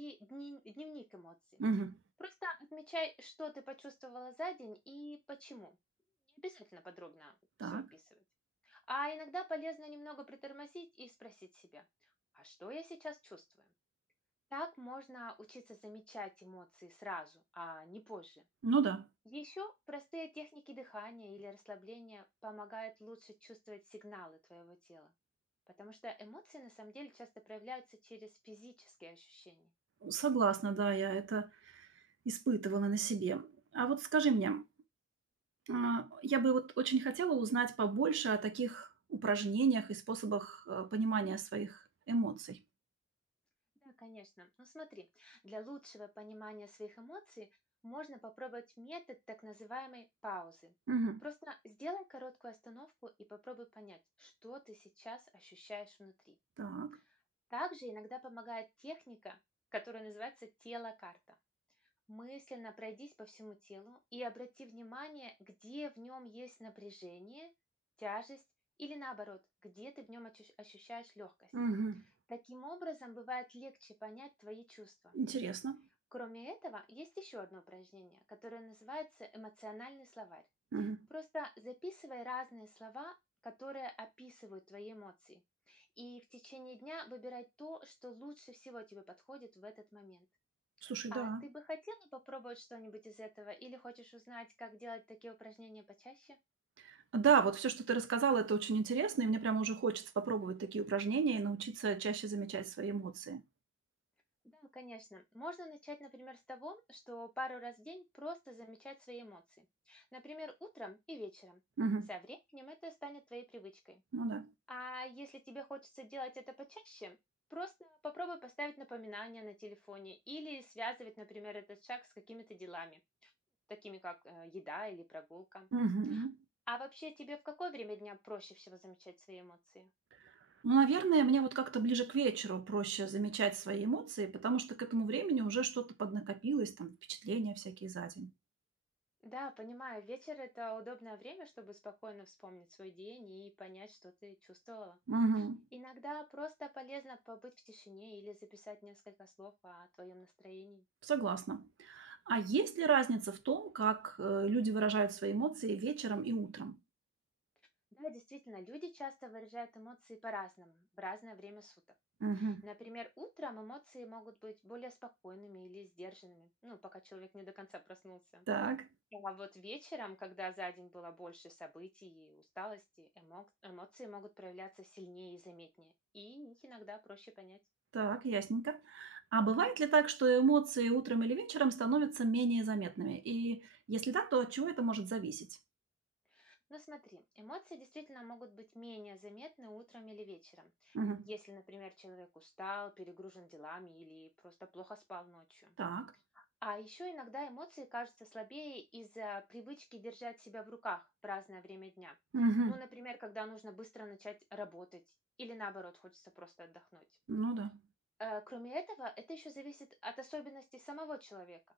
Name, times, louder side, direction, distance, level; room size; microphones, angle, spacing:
voice 1, 0.0-1.6 2.2-5.7 6.4-7.3 7.6-8.0 8.6-11.8 12.3-13.4 14.5-18.4 19.3-25.1 25.8-29.7 43.8-47.5 47.8-50.7 51.2-56.4 57.5-59.4 59.7-61.1 62.1-67.5 68.0-68.4 68.8-71.5 72.3-75.2 76.1-80.4 81.1-83.1 83.4-85.4 85.7-90.3 91.1-96.4 104.4-111.6 112.1-114.0 114.7-117.2 117.5-123.3 123.8-125.7 126.1-126.2 126.7-129.9 139.2-145.0 145.7-150.8 157.9-161.7 162.4-168.4 169.1-177.6 186.3-191.0 191.3-195.7 196.4-202.2 202.7-205.0 205.4-207.0 208.2-211.6, left 1 dB, 5° left, 0.5 m, -48 dB
voice 2, 1.6-2.0 7.6-7.9 18.6-19.1 30.0-31.5 32.3-34.6 35.7-41.8 42.1-42.6 50.9-51.2 56.6-57.0 71.5-72.0 75.1-75.8 80.7-81.0 90.8-91.4 97.1-103.4 111.8-112.1 114.1-114.5 125.7-126.4 130.6-138.3 145.1-145.6 151.0-156.8 162.2-162.6 168.5-168.9 177.9-185.5 190.9-191.3 195.8-196.1 202.3-202.8 207.3-207.8, right 5 dB, 75° right, 0.4 m, -33 dB
2.6 x 2.1 x 3.8 m
head